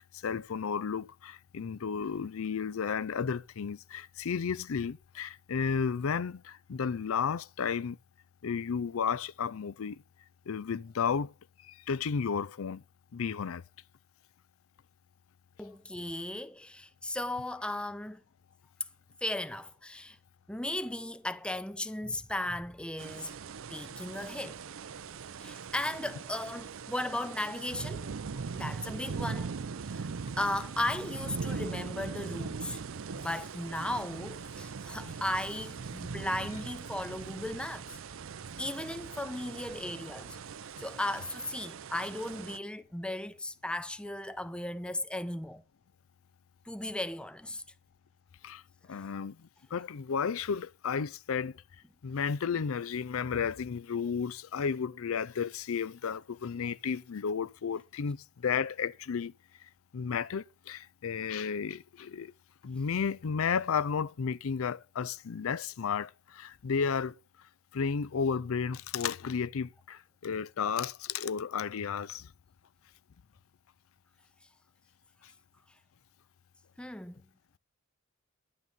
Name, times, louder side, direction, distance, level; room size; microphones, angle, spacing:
voice 1, 0.0-8.0 8.4-10.0 10.5-11.3 11.6-12.8 13.1-13.6 48.4-48.6 48.9-49.4 49.7-51.6 52.0-59.3 59.9-62.3 62.6-67.1 67.7-72.3, left 6 dB, 70° left, 0.5 m, -33 dB
voice 2, 15.6-18.2 19.2-20.2 20.5-23.4 23.7-24.6 25.4-28.1 28.5-30.1 30.4-32.8 33.1-38.0 38.6-40.4 40.8-45.6 46.7-47.6 49.0-49.1 76.8-77.2, left 1 dB, 5° left, 0.5 m, -36 dB
sound 1, 23.0-42.6, right 5 dB, 60° right, 0.5 m, -41 dB
10.5 x 8.7 x 5.3 m
head